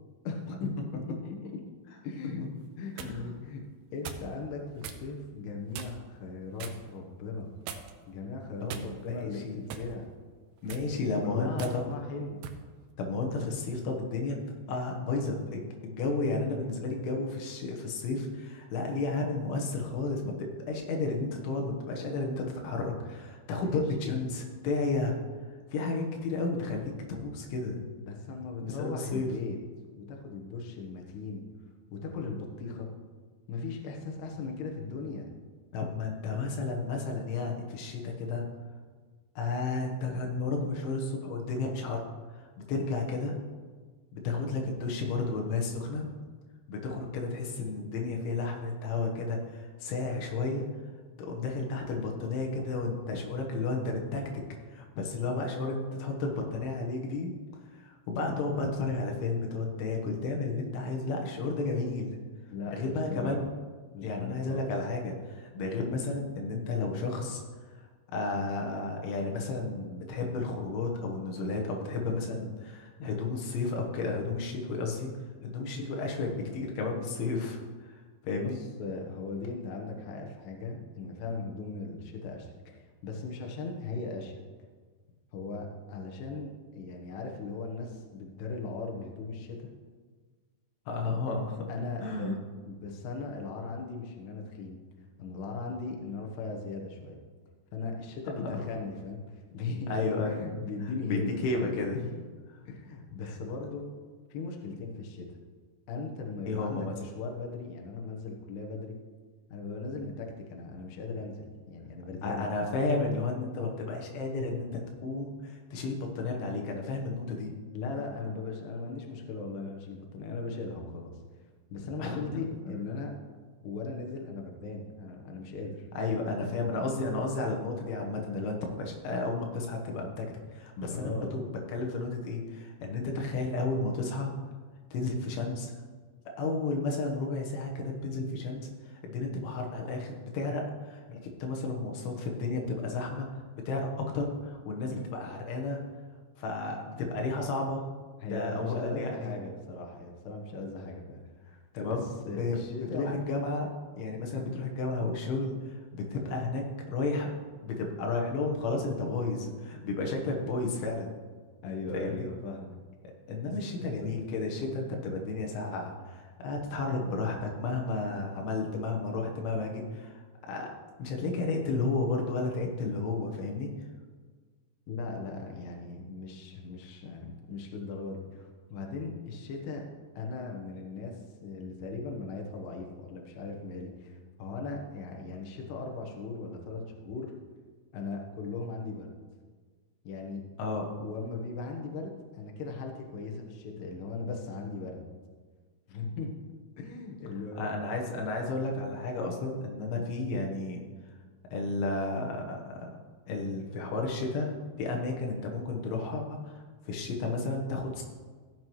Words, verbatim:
انت عندك في الصيف جميع خيرات ربنا، جميع خيرات ربنا ماشي بتتزرع. ماشي لما هو انت طب طبعا حلو. طب ما هو انت في الصيف، طب الدنيا بتبقى بايظه، الجو يعني انا بالنسبه لي الجو في الش... في الصيف لا ليه عامل مؤثر خالص، ما بتبقاش قادر ان انت تقعد، ما بتبقاش قادر ان انت تتحرك، تاخد ضربة شمس تعيا، في حاجات كتير قوي تخليك تبوظ كده بس اما بسبب بتروح الصيف. البيت وتاخد الدش المتين وتاكل البطيخة، مفيش احساس احسن من كده في الدنيا. طب ما انت مثلا مثلا يعني في الشتاء كده، آه انت كان وراك مشوار الصبح والدنيا مش حر، بترجع كده بتاخد لك الدش برضه بالمية السخنة، بتخرج كده تحس ان الدنيا فيها لحمة هوا كده ساقع شوية، تقوم داخل تحت البطانية كده وانت شعورك اللي هو انت بتتكتك، بس اللي هو بقى شعور انت تحط البطانية عليك دي، وبقى تقعد بقى تتفرج على فيلم، تقعد تاكل تعمل اللي انت عايز، لا الشعور ده جميل. لا غير بقى الشعور كمان، مش يعني انا عايز اقول لك على حاجة، ده غير مثلا ان انت لو شخص آه يعني مثلا بتحب الخروجات او النزولات، او بتحب مثلا هدوم الصيف او كده، هدوم الشتوي قصدي، هدوم الشتوي اشيك بكتير كمان من الصيف، فاهمني؟ بص، هو ليه انت عندك حق في حاجة ان فعلا هدوم الشتاء اشيك، بس مش عشان هي اشيك، هو علشان يعني عارف اللي هو الناس بتداري العار بهدوم الشتاء. اه. انا ب... بس انا العار عندي مش ان انا تخين، انا العار عندي ان انا رفيع زيادة شوية، فانا الشتاء بيتخني فاهم. بي... بي... ايوه ايوه، بيديني هيبة. بيديك هيبه كده. بس برضه في مشكلتين في الشتاء، انت لما ايه يبقى هما عندك مثلا؟ مشوار بدري، يعني انا لما انزل الكلية بدري انا ببقى نازل متكتك، انا انا مش قادر انزل، يعني انا بردان. انا فاهم اللي هو ان انت ما بتبقاش قادر ان انت تقوم تشيل البطانيه من عليك، انا فاهم النقطه دي. لا لا انا ببقاش، انا ما عنديش مشكله والله ان انا اشيل البطانيه، انا بشيلها وخلاص. بس انا مشكلتي ان انا وانا نازل انا بردان، انا, أنا مش قادر. ايوه انا فاهم، انا قصدي انا قصدي على النقطه دي عامه، اللي هو انت ما تبقاش اول ما بتصحى تبقى متكتك، بس انا اه برضه بتكلم في نقطه ايه، ان انت تخيل اول ما تصحى تنزل في شمس، اول مثلا ربع ساعه كده بتنزل في شمس، الدنيا بتبقى حر على الاخر، بتعرق، ركبت مثلا مواصلات في الدنيا بتبقى زحمه، بتعرق اكتر، والناس بتبقى عرقانه، فبتبقى ريحه صعبه، ده هي مش اولا ألذ يعني. حاجه بصراحه، هي بصراحه مش ألذ حاجه فعلا. تمام، بس ب- بتروح الشتاء الجامعه، يعني مثلا بتروح الجامعه او الشغل، بتبقى هناك رايح، بتبقى رايح لهم خلاص انت بايظ، بيبقى شكلك بايظ فعلا، ايوه فاهمني؟ ايوه فاهمك. انما بس الشتاء جميل كده، الشتاء انت بتبقى الدنيا ساقعه، هتتحرك براحتك مهما عملت مهما رحت مهما جيت، آه، مش هتلاقيك عرقت اللي هو برضه، ولا تعبت اللي هو، فاهمني؟ لا لا يعني مش مش مش للدرجه دي. وبعدين الشتاء، انا من الناس اللي تقريبا مناعتها ضعيفه ولا مش عارف مالي، فهو انا يع- يعني الشتاء اربع شهور ولا ثلاث شهور انا كلهم عندي برد يعني. اه. واما بيبقى عندي برد انا كده حالتي كويسه في الشتاء، اللي هو انا بس عندي برد. اللي هو انا عايز انا عايز اقول لك على حاجه اصلا، ان انا في يعني ال ال في حوار الشتاء، في اماكن انت ممكن تروحها في الشتاء مثلا تاخد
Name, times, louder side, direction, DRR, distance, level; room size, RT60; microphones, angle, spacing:
voice 1, 0.2-1.5 2.0-2.5 2.8-3.6 3.9-7.5 8.1-10.1 11.0-12.4 23.5-24.2 28.0-29.6 29.9-31.4 31.9-32.9 33.5-35.3 62.5-63.4 63.9-64.7 78.3-84.4 85.3-89.7 91.7-92.4 92.7-94.8 95.2-97.2 97.7-99.9 100.3-101.4 101.9-102.1 102.7-103.9 104.3-105.3 105.9-108.9 109.5-112.5 117.7-121.1 121.7-123.1 123.6-125.9 130.9-131.4 144.9-145.0 148.2-151.2 151.8-153.1 161.6-162.8 163.4-164.0 174.9-179.8 180.2-187.3 187.9-189.1 190.0-190.4 191.0-195.1 195.9-196.3 196.8-197.7, left 4 dB, 70° left, 1 dB, 3.0 m, -38 dB
sound 1, 2.6-3.2 4.0-4.3 4.8-5.0 5.7-6.1 6.6-6.8 7.7-8.1 8.7-9.2 9.7-9.9 10.6-10.9 11.6-11.8 12.4-12.6, right 7 dB, 80° right, 2.5 m, -41 dB
voice 2, 3.0-3.4 8.7-9.6 10.6-11.8 13.0-20.3 20.7-25.2 25.7-27.8 28.6-29.3 35.7-38.4 39.4-42.0 42.3-43.4 44.1-46.1 46.7-50.7 51.2-54.2 54.7-57.3 57.7-62.2 62.7-63.5 64.0-67.4 68.1-75.1 75.4-77.6 77.8-78.0 78.2-78.6 90.9-91.7 92.0-92.4 98.4-98.6 99.9-100.4 101.1-102.0 103.2-103.3 106.5-106.9 112.2-117.5 122.0-122.2 122.7-122.8 126.0-130.3 130.5-131.4 131.7-134.3 134.9-135.7 136.4-143.3 143.7-145.8 146.4-147.9 148.3-149.3 151.8-153.7 154.0-156.6 156.9-157.3 157.6-161.2 161.9-162.3 163.3-170.7 171.0-173.7 190.6-190.9 197.6-200.8 201.5-202.9 203.3-208.0, left 3 dB, 90° left, 1 dB, 3.6 m, -32 dB
15.5 x 7.3 x 3.1 m, 1.5 s
omnidirectional pair, 5.2 m